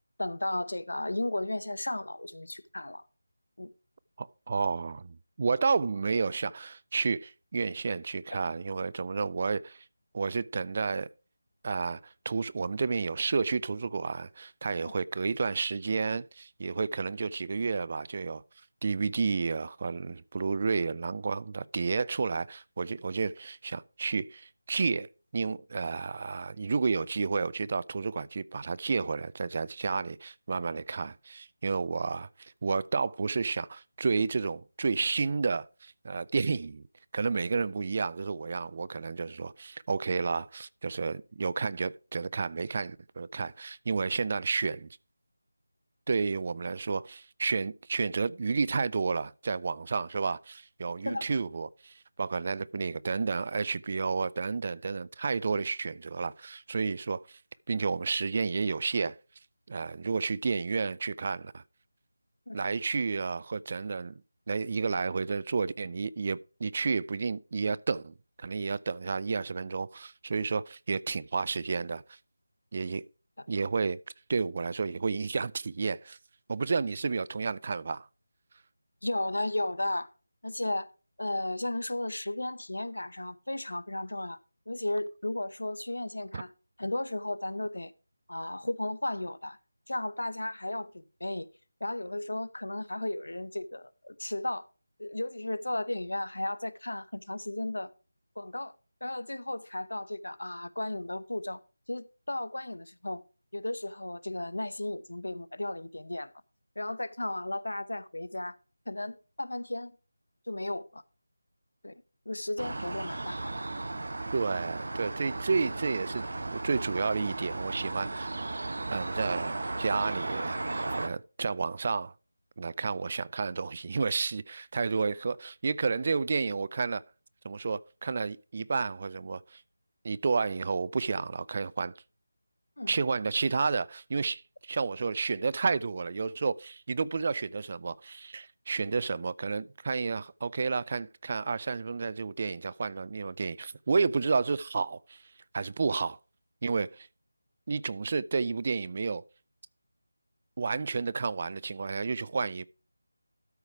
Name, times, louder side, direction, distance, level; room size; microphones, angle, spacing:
voice 1, 0.2-3.0 3.6-3.7 8.3-8.4 14.8-14.9 51.0-51.3 62.5-62.6 73.4-73.5 79.0-80.1 80.4-80.9 81.2-84.4 84.7-86.5 86.8-87.9 88.3-89.6 89.9-91.5 91.8-94.7 95.0-97.9 98.4-98.7 99.0-101.6 101.9-103.2 103.5-106.3 106.8-108.5 108.9-110.0 110.5-111.0 111.8-111.9 112.3-113.6 132.8-132.9, left 1 dB, 75° left, 0.7 m, -34 dB
voice 2, 4.2-9.8 10.1-11.1 11.6-18.4 18.8-36.8 37.1-44.9 46.1-57.4 57.7-59.2 59.7-61.6 62.5-64.2 64.5-72.2 72.7-73.0 73.5-74.0 74.3-76.2 76.5-78.1 86.3-86.4 114.3-118.3 118.9-122.1 122.6-127.0 127.4-129.6 130.0-131.9 132.9-145.2 145.5-146.2 146.6-147.1 147.7-149.2 150.6-152.7, right 4 dB, 35° right, 0.4 m, -31 dB
sound 1, 112.6-121.1, right 2 dB, 60° right, 1.0 m, -35 dB
13.0 x 4.9 x 4.8 m
figure-of-eight pair, 165°, 0 cm